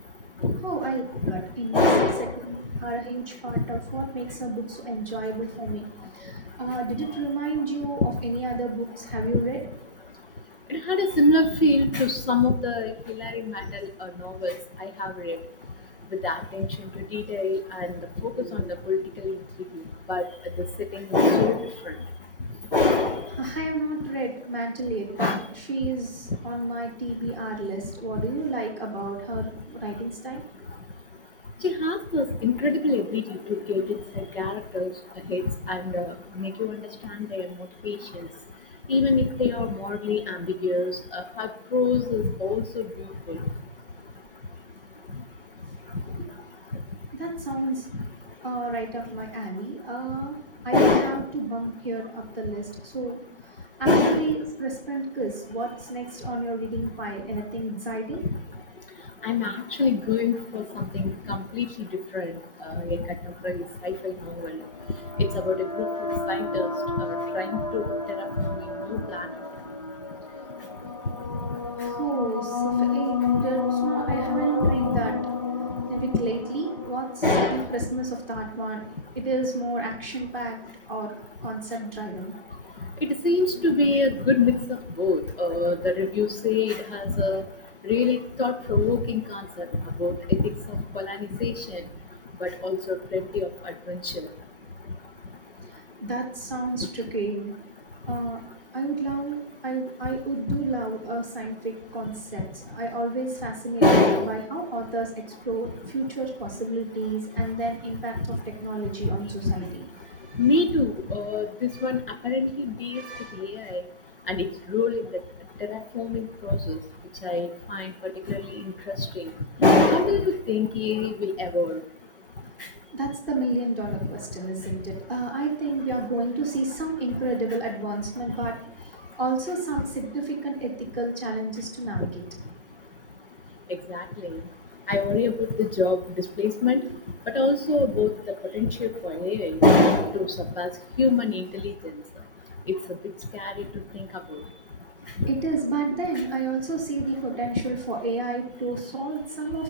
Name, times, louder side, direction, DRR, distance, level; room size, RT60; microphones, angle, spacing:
voice 1, 0.5-5.8 6.1-9.6 18.4-18.7 23.4-30.4 46.2-46.3 47.1-47.9 48.4-50.4 50.6-53.2 53.8-58.2 71.8-75.1 75.9-80.6 80.9-81.1 81.4-82.3 95.7-97.5 98.1-98.4 98.7-110.5 111.7-111.9 112.9-113.4 118.4-118.9 122.6-128.5 129.2-132.2 136.8-136.9 144.3-144.5 145.3-149.6, right 2 dB, 5° left, -5 dB, 2.0 m, -30 dB
voice 2, 1.7-2.3 3.6-3.7 10.7-13.9 14.2-14.5 14.8-15.4 16.2-16.7 17.1-17.9 18.2-19.4 20.1-20.2 20.8-21.9 22.7-23.2 25.2-25.4 31.6-34.9 35.3-37.5 37.8-38.0 38.9-42.8 43.3-43.4 50.7-51.2 53.8-54.3 59.2-61.7 62.1-62.3 62.6-63.0 63.4-64.6 65.2-65.9 66.3-66.7 67.0-67.1 67.3-67.5 67.7-67.8 68.2-68.5 68.9-69.3 73.3-73.4 74.6-75.0 77.2-77.7 83.0-84.6 85.0-87.5 87.9-89.7 90.0-91.8 92.4-94.3 100.5-100.6 103.8-104.3 110.4-113.0 113.4-113.8 114.3-115.0 115.6-116.8 117.2-117.9 118.3-119.3 119.6-121.8 124.0-124.1 133.9-134.4 134.9-136.8 137.3-138.2 138.5-140.7 141.0-141.7 142.7-142.8 143.3-143.6 144.3-144.4 145.2-145.3, left 3 dB, 50° left, 7 dB, 1.0 m, -25 dB
sound 1, 64.2-78.4, left 4 dB, 30° left, 0.6 m, -30 dB
13.5 x 6.5 x 5.8 m, 0.71 s
figure-of-eight pair, 160°, 35 cm